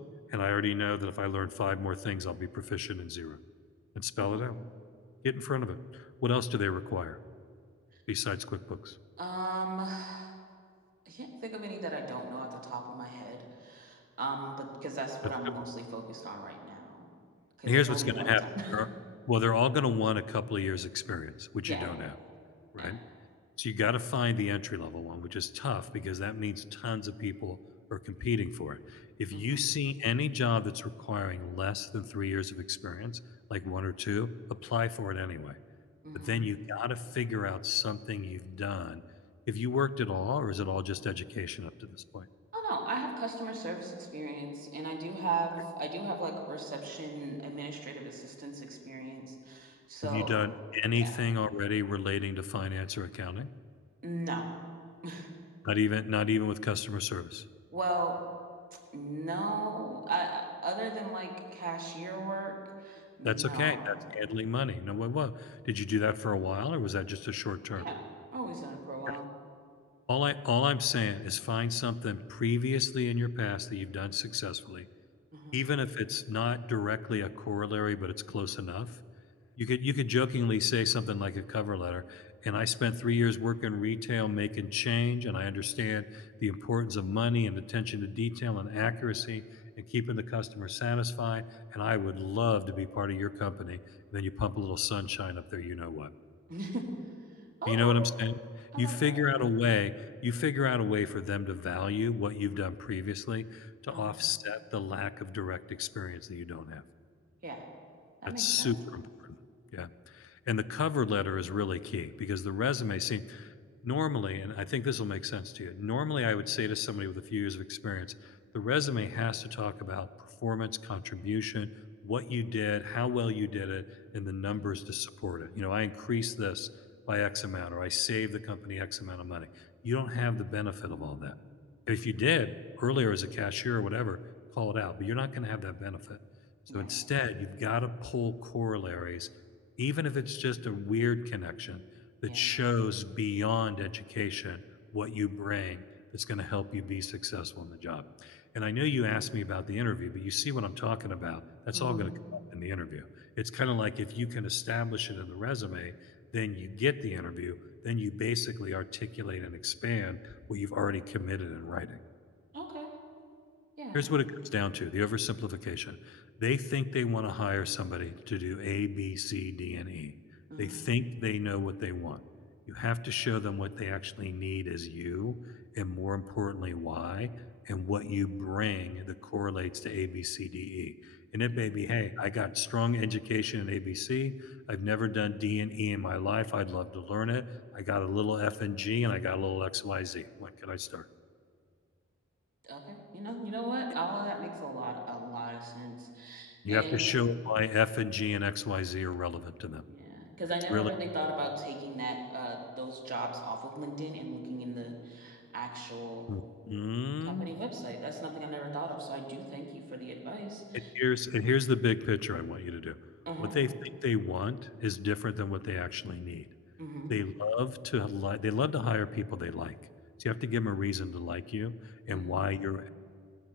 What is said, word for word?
and I already know that if I learn five more things, I'll be proficient in Zero. And spell it out. Get in front of it. What else do they require? Besides QuickBooks? Um, I can't think of any that I don't know at the top of my head. Um, but because that's what I'm mostly focused on right now. And here's what's going to happen. Well, they're all going to want a couple of years experience, which you yeah. don't have, right? So you got to find the entry level one, which is tough because that means tons of people are competing for it. If you see any job that's requiring less than three years of experience, like one or two, apply for it anyway. Mm-hmm. But then you got to figure out something you've done. Have you worked at all, or is it all just education up to this point? Oh no, I have customer service experience, and I do have I do have like reception administrative assistance experience. Have you So done yeah, anything already relating to finance or accounting? no. Not even, not even with customer service. Well, no. I, other than like cashier work, That's okay. That's no. handling money. No, what, what? Did you do that for a while, or was that just a short term? Yeah, I always done it for a while. All I, all I'm saying is find something previously in your past that you've done successfully, even if it's not directly a corollary, but it's close enough. You could, you could jokingly say something like a cover letter, and I spent three years working retail, making change, and I understand the importance of money and attention to detail and accuracy and keeping the customer satisfied, and I would love to be part of your company. And then you pump a little sunshine up there, you know what. You know what I'm saying? You figure out a way, you figure out a way for them to value what you've done previously to offset the lack of direct experience that you don't have. Yeah, that That's makes sense. super important. Yeah. And the cover letter is really key because the resume, see, normally, and I think this will make sense to you, normally I would say to somebody with a few years of experience, the resume has to talk about performance, contribution, what you did, how well you did it, and the numbers to support it. You know, I increased this by X amount, or I saved the company X amount of money. You don't have the benefit of all that. If you did earlier as a cashier or whatever, call it out, but you're not going to have that benefit. So instead, you've got to pull corollaries, even if it's just a weird connection that shows beyond education what you bring that's going to help you be successful in the job. And I know you asked me about the interview, but you see what I'm talking about. That's all going to come up in the interview. It's kind of like if you can establish it in the resume, then you get the interview, then you basically articulate and expand what you've already committed in writing. Okay. Yeah. Here's what it comes down to, the oversimplification. They think they want to hire somebody to do A, B, C, D, and E. They think they know what they want. You have to show them what they actually need as you, and more importantly, why, and what you bring that correlates to A, B, C, D, E. And it may be, hey, I got strong education in A B C. I've never done D and E in my life. I'd love to learn it. I got a little F and G, and I got a little X, Y, Z. When can I start? Okay. You know, you know what? All of that makes a lot, a lot of sense. You have to And show why F and G and X, Y, Z are relevant to them. yeah, because I It's never really, really thought about taking that uh, those jobs off of LinkedIn and looking in the actual mm, company website. That's something I never thought of. So I do thank you for the advice. and here's, and here's the big picture I want you to do. What they think they want is different than what they actually need. They love to li- they love to hire people they like. So you have to give them a reason to like you and why you're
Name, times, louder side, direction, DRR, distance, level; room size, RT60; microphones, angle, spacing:
voice 1, 0.3-3.4 4.0-4.5 5.2-7.2 8.1-9.0 15.5-15.6 17.7-18.4 18.7-18.9 19.3-22.1 22.7-23.0 23.6-27.6 27.9-33.2 33.5-34.3 34.6-35.6 36.1-39.0 39.5-42.3 50.0-53.5 55.6-57.4 63.2-67.9 69.1-69.2 70.1-74.9 75.5-79.0 79.6-89.4 89.8-91.4 91.7-93.8 94.1-96.1 97.7-106.8 108.4-109.3 109.7-113.5 113.8-121.7 122.0-123.8 124.1-126.7 127.1-131.3 131.9-134.2 134.6-136.2 136.7-139.3 139.8-141.8 142.2-144.6 144.9-145.8 146.1-153.1 153.4-155.9 156.3-157.6 157.8-162.0 163.9-170.1 170.6-172.2 172.7-175.4 175.7-177.3 177.7-187.4 187.7-191.1 196.6-199.8 200.7-200.9 206.3-206.4 206.7-207.5 210.9-213.0 213.4-216.5 217.1-219.8 220.2-222.9, left 7 dB, 90° left, 18 dB, 0.4 m, -32 dB
voice 2, 9.2-10.3 11.0-17.1 17.6-18.8 21.7-21.9 22.8-22.9 29.3-29.6 36.0-36.4 42.5-50.3 50.9-51.1 54.0-54.5 55.0-55.3 57.7-58.2 58.9-64.0 67.8-68.0 68.3-69.3 75.3-75.6 96.5-96.9 97.6-98.1 98.7-99.3 103.9-104.2 107.4-107.7 108.2-108.7 124.4-124.7 130.9-131.1 136.7-136.9 142.3-142.4 151.7-152.1 162.5-162.9 163.8-164.0 170.5-170.8 181.5-181.8 192.6-197.1 199.9-206.3 207.2-210.9 213.3-213.6 216.8-217.1 222.1-222.4, right 2 dB, 45° right, 3 dB, 1.5 m, -37 dB
17.5 x 7.1 x 7.4 m, 2.2 s
head